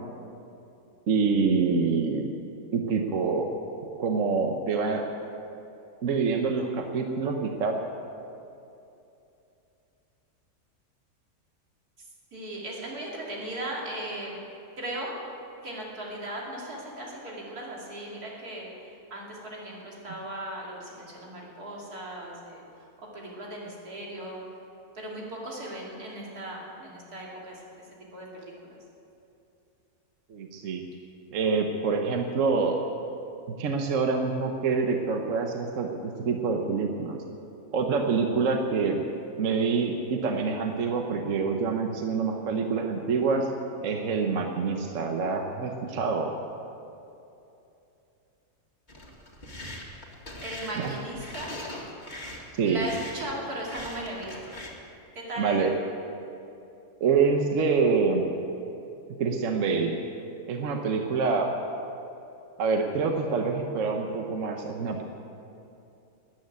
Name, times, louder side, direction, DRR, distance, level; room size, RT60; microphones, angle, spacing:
voice 1, 1.1-2.2 2.7-3.5 4.0-5.0 6.0-7.8 30.3-30.8 31.3-32.8 33.6-37.2 37.7-39.0 39.4-43.5 43.8-46.3 50.8-50.9 52.5-52.8 55.4-55.7 57.0-58.3 59.2-60.0 60.5-61.5 62.6-65.0, right 5 dB, 60° right, 3 dB, 1.3 m, -26 dB
voice 2, 12.3-14.4 14.8-15.2 15.6-22.6 23.1-24.4 24.9-27.9 28.1-28.5 50.4-51.5 52.6-54.6 55.1-55.6, right 1 dB, 80° right, -3 dB, 3.3 m, -37 dB
sound 1, 48.9-54.7, left 1 dB, 30° left, 2.1 m, -41 dB
13.5 x 9.7 x 9.3 m, 2.8 s
omnidirectional pair, 1.6 m